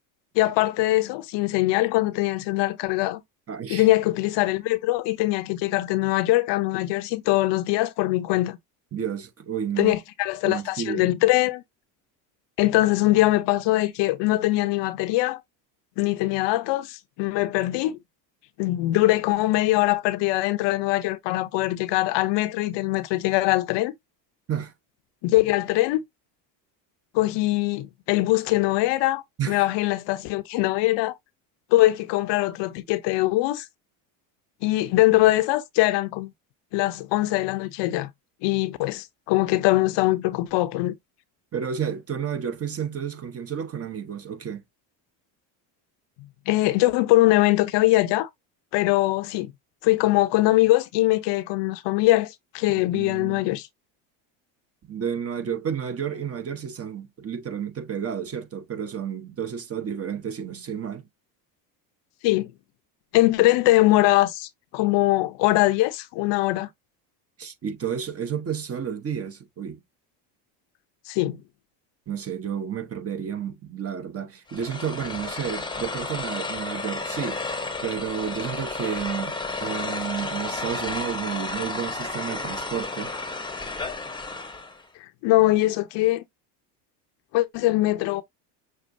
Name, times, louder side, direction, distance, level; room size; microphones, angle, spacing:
voice 1, 0.4-3.2 3.7-8.6 9.8-11.6 12.6-15.4 16.0-18.0 18.6-23.9 25.2-26.0 27.1-31.1 31.7-33.7 34.6-36.3 36.7-38.1 38.4-40.9 46.5-48.3 48.7-49.5 49.8-53.7 62.2-62.5 63.1-66.7 71.1-71.4 85.2-86.2 87.3-88.2, left 18 dB, 60° left, 0.7 m, -22 dB
voice 2, 3.5-3.9 8.9-9.9 10.4-11.1 24.5-24.7 29.4-29.7 41.5-44.6 52.7-53.4 54.9-61.0 67.4-69.8 72.1-77.4 77.8-79.3 79.6-83.1, right 8 dB, 30° right, 1.0 m, -31 dB
sound 1, 74.5-84.8, left 3 dB, 10° left, 0.9 m, -32 dB
6.3 x 2.5 x 2.6 m
supercardioid pair, 90°, 50 cm